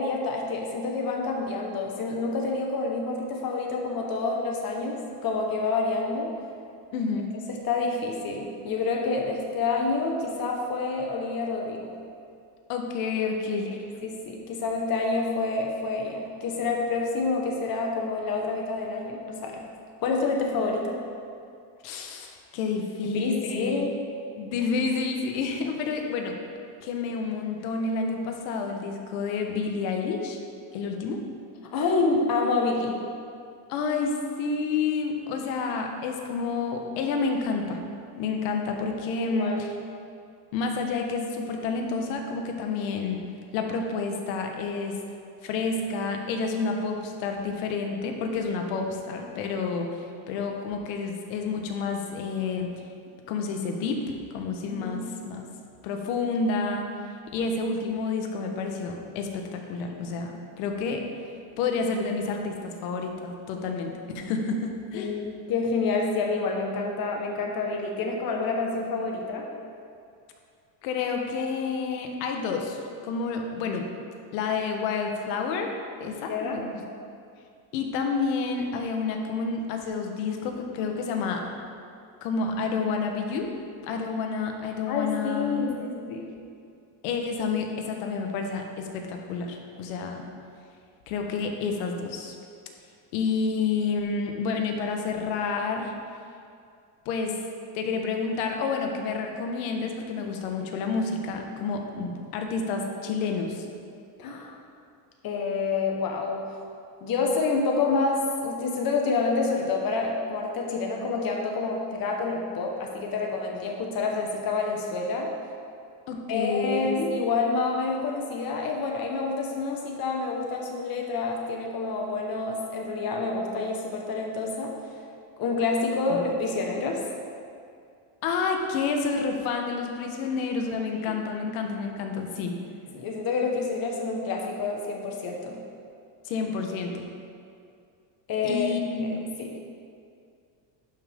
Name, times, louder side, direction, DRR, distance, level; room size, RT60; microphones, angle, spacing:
voice 1, 0.0-6.3 7.5-11.9 13.6-19.7 20.0-21.0 23.0-24.0 31.7-33.0 39.1-39.6 54.7-55.0 64.9-69.5 76.1-76.6 84.9-86.3 104.2-104.5 105.2-106.5 107.0-115.3 116.3-124.7 125.4-127.0 130.9-131.0 132.9-135.6 138.3-138.7 139.0-139.5, left 3 dB, 45° left, 0 dB, 1.5 m, -28 dB
voice 2, 6.9-7.3 12.7-13.8 21.8-23.7 24.4-26.4 26.8-30.4 30.7-31.2 33.7-37.9 38.2-39.7 40.5-43.2 43.5-45.0 45.4-49.9 50.3-52.7 53.3-54.0 54.3-55.4 55.8-56.8 57.3-61.0 61.6-65.1 70.8-72.8 73.0-73.9 74.3-75.7 76.0-76.8 77.7-81.4 82.2-83.5 83.8-85.7 87.0-90.3 91.1-92.3 93.1-95.9 97.0-97.4 97.7-103.6 116.1-117.1 126.1-126.2 128.2-132.5 136.2-137.1 138.4-139.2, left 4 dB, 90° left, 3 dB, 1.3 m, -29 dB
11.5 x 5.7 x 3.7 m, 2.4 s
cardioid pair, 125°, 48 cm